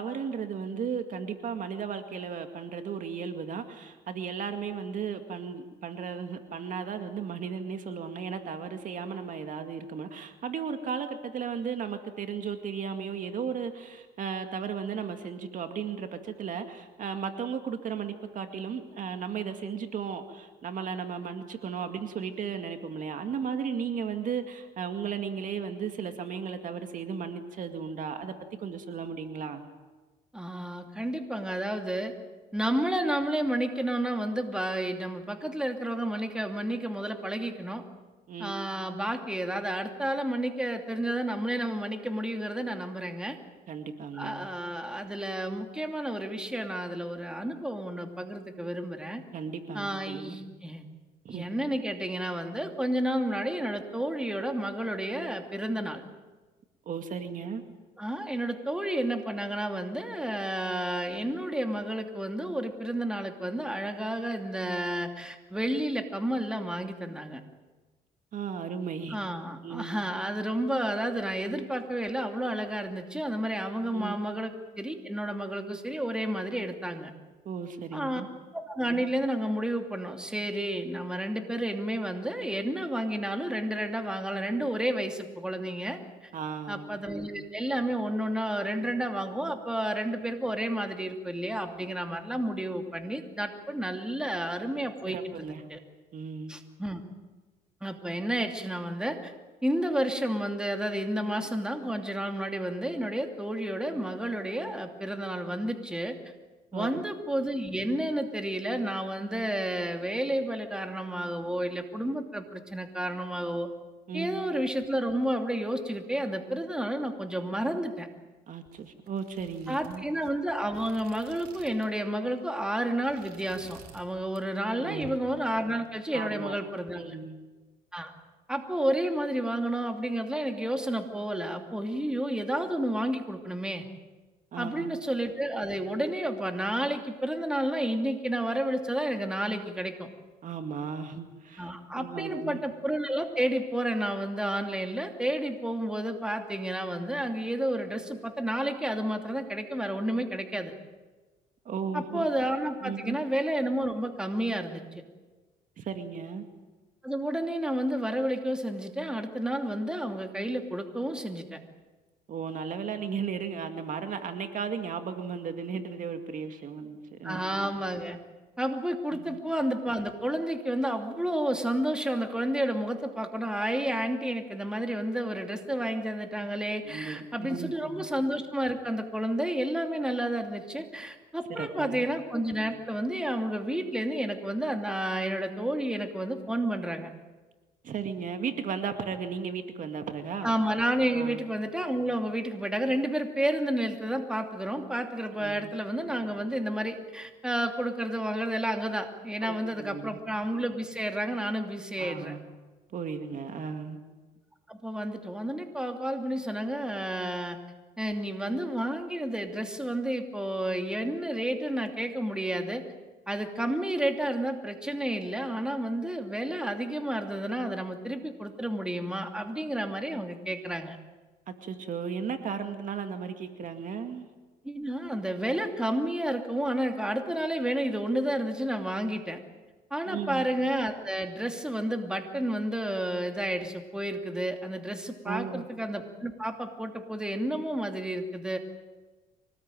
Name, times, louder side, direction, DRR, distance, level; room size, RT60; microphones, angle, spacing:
voice 1, 0.0-28.3 28.6-29.6 38.3-38.6 43.7-44.5 49.3-50.3 51.2-51.5 56.9-57.6 68.3-69.2 69.6-70.0 73.9-74.2 77.5-78.3 86.3-86.8 95.1-95.6 96.1-96.5 106.7-107.0 114.1-114.4 118.5-120.0 124.8-125.1 126.1-126.6 126.9-127.4 134.5-135.0 140.4-141.7 142.0-142.6 151.7-152.2 152.8-153.2 155.8-156.4 162.3-167.5 169.1-169.4 176.8-178.1 181.6-182.1 187.8-190.5 191.1-191.4 195.4-195.7 199.4-200.2 202.0-202.4 202.9-204.0 221.5-224.3 230.1-230.4 235.2-235.7, right 6 dB, 50° right, 7 dB, 2.1 m, -35 dB
voice 2, 30.3-32.1 32.5-37.8 38.4-43.4 44.1-49.2 49.7-50.8 51.3-56.0 58.0-67.4 69.1-77.1 77.9-78.2 78.5-86.3 86.7-95.2 95.4-95.8 96.5-97.0 97.8-99.3 99.6-106.2 106.7-113.7 114.1-118.1 119.7-127.2 127.9-128.1 128.5-133.8 134.6-140.1 141.6-150.7 151.9-154.8 157.0-161.6 167.2-168.2 168.6-187.1 190.4-202.3 204.7-207.6 208.0-212.8 213.3-221.0 224.6-229.4 229.9-238.6, right 1 dB, 5° right, 4 dB, 2.7 m, -31 dB
sound 1, 118.7-122.0 122.3-122.6 122.9-124.1 124.4-124.7 125.0-126.0, right 7 dB, 70° right, 4.7 m, -53 dB
24.5 x 19.5 x 9.1 m, 1.2 s
cardioid pair, 110°, 17 cm